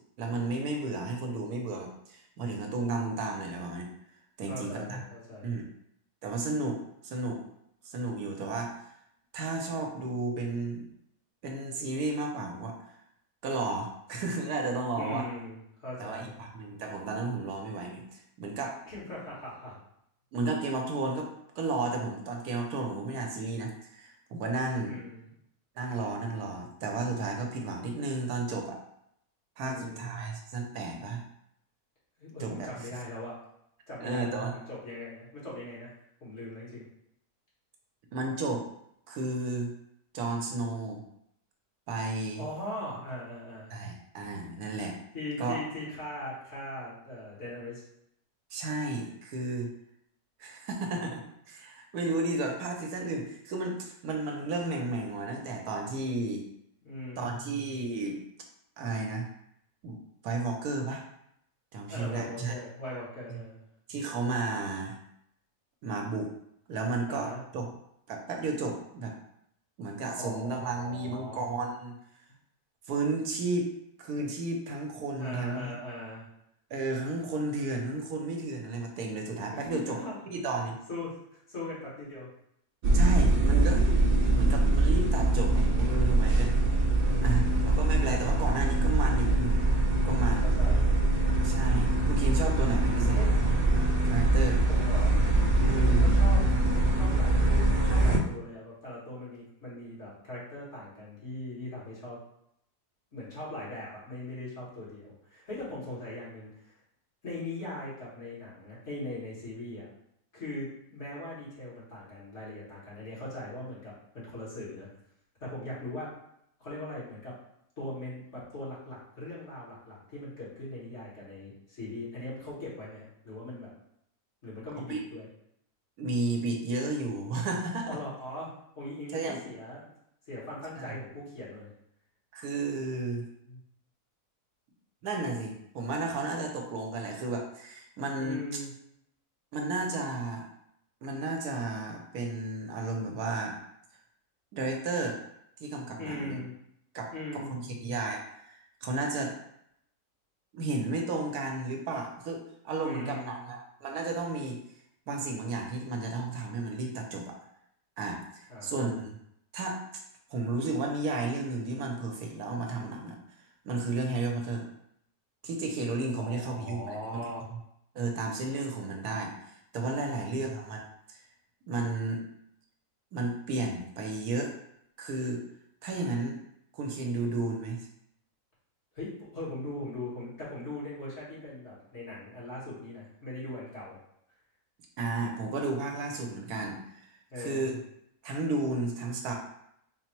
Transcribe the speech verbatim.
แล้วมันไม่ไม่เบื่อให้คนดูไม่เบื่อมาถึงกระตุ้งตามตามเลยอะไรประมาณนี้แต่จเข้าใจริงๆก็ตัดเข้าใจอืมแต่ว่าสนุกสนุกสนุกอยู่แต่ว่าถ้าชอบดูเป็นเป็นซีรีส์มากกว่าผมว่าก็รอก็อาจจะต้องรออืมว่าเข้าใจ แต่ว่าอีกพักหนึ่งแต่ผมตอนนั้นผมรอไม่ไหวเหมือนกับ เหมือนกับเกมออฟโทนก็ก็รอแต่ผมตอนเกมออฟโทนผมก็ไม่อยากซีรีส์นะผมก็นั่งอืมนั่งรอนั่งรอแต่ว่าสุดท้ายก็ผิดหวังนิดนึงตอนจบอ่ะภาคสุดท้ายซีซั่นแปดป่ะเฮ้ยเออจบแบบผมจำไม่ได้แล้วอะจำเออไม่ได้แล้วแต่ว่า ว่ามันจบยังไงมันจบยังไงนะผมลืมแล้วจริงมันจบคือจอห์นสโนว์ไปๆอ๋ออ่าอ่าอ่าแต่อ่านั่นแหละที่ก็ที่ที่ฆ่าฆ่าเอ่อเดนาริสใช่คือไม่รู้ดีกว่าภาคซีซั่นอื่นคือมันมันมันเริ่มแหม่งๆมาตั้งแต่ตอนที่อืมตอนที่อะไรนะไวท์วอล์กเกอร์ปะจำเออชื่อไม่ได้ใช่ ไวท์วอล์กเกอร์ไวท์วอล์กเกอร์เออที่เขามามาบุกแล้วมันก็อ่าฮะจบแบบแป๊บเดียวจบแบบเหมือนกับสอ๋มกำลังอมีมังกรฟื้นชีพคืนชีพทั้งคนอ่าทั้งอ่าอ่า เออทั้งคนเถื่อนทั้งคนไม่เถื่อนอะไรมาเต็มเลยสุดท้ายแป๊บเดียวจบไม่กี่ตอนนี้สู้สู้กันแป๊บเดียวใช่มันก็เหมือนกับมันรีบตัดจบผมไม่รู้ทำไมกันอ่ะแล้วก็ไม่เป็นไรแต่ว่าก่อนหน้านี้ก็มันอีกอืมก็มันเข้าใจใช่คุณคิมชอบตัวไหนเป็นพิเศษคาแรคเตอร์ผมเหรออืผมก็ชอม บชอบหลายชอบหลายตัวเลยอะแบบแต่ละตัวมันมีมันมีแบบคาแรคเตอร์ต่างกันที่ที่ทำให้ชอบเหมือนชอบหลายแบบอะไม่ไม่ได้ชอบตัวเดียวเฮ้ยแต่ผมสงสัยอย่างหนึ่งในนิยายกับในหนังนะเอ้ยในในซีรีส์อะคือแม้ว่าดีเทลมันต่างกันรายละเอียดต่างกันอันนี้เข้าใจว่าเหมือนกับมันคนละสื่อเนอะแต่ผมอยากรู้ว่าเขาเรียกว่าอะไรเหมือนกับตัวเมนแบบตัวหลักๆเรื่องราวหลักๆที่มันเกิดขึ้นในนิยายกับในซีรีส์อันนี้เขาเก็บไว้ไหมหรือว่ามันแบบหรือมันก็มีบิดด้วย มีบิดเยอะอยู่ อ๋อเหรออ๋อโอ้ยอย่าง ถ้าอย่างนี้ก็เสียเสียความตั้งใจของผู้เขียนเลยคือนั่นน่ะสิผมว่านะเขาน่าจะตกลงกันแหละคือแบบมันอืมมันน่าจะมันน่าจะเป็นอารมณ์แบบว่าดีเรคเตอร์ที่กำกับอืมหนังกับอืมกับคนเขียนนิยายเขาน่าจะเห็นไม่ตรงกันหรือเปล่าคืออารมณ์เหมือนอืมกับหนังอะมันน่าจะต้องมีบางสิ่งบางอย่างที่มันจะต้องทำให้มันรีบตัดจบอะอ่าอ่ส่วนาถ้าผมรู้สึกว่านิยายเรื่องหนึ่งที่มันเพอร์เฟกต์แล้วเอามาทำหนังอะ มันคือเรื่องแฮร์รี่พอตเตอร์ที่ เจ เค Rowling เขาไม่ได้เข้าไปอ๋อยุ่งอะไรเลยมันก็เออตามเส้นเรื่องของมันได้แต่ว่าหลายๆเรื่องอะมันมันมันเปลี่ยนไปเยอะคือถ้าอย่างนั้นคุณเคนดูดูนไหมเฮ้ยเออผมดูผมดูผมแต่ผมดูในเวอร์ชันที่เป็นแบบในหนังอันล่าสุดนี้นะไม่ได้ดูอันเก่าอ่าผมก็ดูภาคล่าสุดเหมือนกันเอคืออทั้งดูนทั้งสตั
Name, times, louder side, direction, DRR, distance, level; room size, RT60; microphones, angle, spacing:
voice 1, 0.2-3.9 4.4-5.0 5.4-5.6 6.2-6.8 7.0-7.4 7.8-8.7 9.3-10.8 11.4-12.8 13.4-15.3 16.0-18.8 20.3-21.3 21.6-25.0 25.8-28.8 29.6-31.2 32.4-32.7 34.0-34.5 38.1-38.6 39.1-39.7 40.1-41.0 41.9-42.4 43.7-45.0 45.4-45.6 48.5-49.7 50.4-56.5 57.2-58.2 58.8-59.3 59.8-61.0 61.7-62.5 63.9-65.0 65.8-66.3 66.7-67.7 68.1-69.1 69.8-71.9 72.9-73.7 74.0-75.7 76.7-80.0 80.3-80.8 82.9-83.8 84.3-86.5 87.2-89.6 90.0-90.5 91.4-93.3 94.0-94.6 95.6-96.0 124.9-125.0 126.0-128.0 129.1-129.4 130.8-130.9 132.3-133.3 135.0-138.4 139.5-140.4 141.0-143.5 144.5-145.2 145.6-146.4 146.9-147.1 147.5-148.5 148.8-149.3 150.5-154.6 155.1-157.3 158.0-159.2 159.5-160.0 160.3-163.2 163.6-164.7 165.4-167.6 167.9-169.3 169.7-170.8 171.1-171.2 171.7-172.2 173.1-174.5 175.0-175.4 175.8-176.4 176.7-177.9 185.0-186.8 187.4-187.7 188.2-189.3, right 3 dB, 80° right, 2 dB, 1.2 m, -33 dB
voice 2, 4.5-5.5 14.9-16.3 18.8-19.8 24.8-25.2 29.6-30.1 32.2-33.4 33.9-35.9 36.2-36.9 42.4-43.7 45.1-47.8 56.8-57.5 61.9-63.6 67.1-67.4 70.2-71.4 75.2-76.3 79.5-80.2 80.9-82.3 87.0-87.5 90.4-90.9 93.1-93.3 94.7-95.2 95.6-96.4 97.0-102.2 103.1-106.7 107.2-109.9 110.3-114.9 115.4-116.1 116.6-117.3 117.8-123.7 124.4-125.3 127.9-129.9 130.3-131.7 133.5-133.6 138.2-138.7 146.0-146.5 147.1-147.6 152.8-153.5 158.5-158.8 166.2-167.5 170.1-170.5 178.9-184.0 187.3-187.8, left 1 dB, 50° left, -7 dB, 1.7 m, -40 dB
sound 1, 82.8-98.2, right 2 dB, 60° right, 0.6 m, -23 dB
3.9 x 2.0 x 4.4 m, 0.74 s
omnidirectional pair, 1.6 m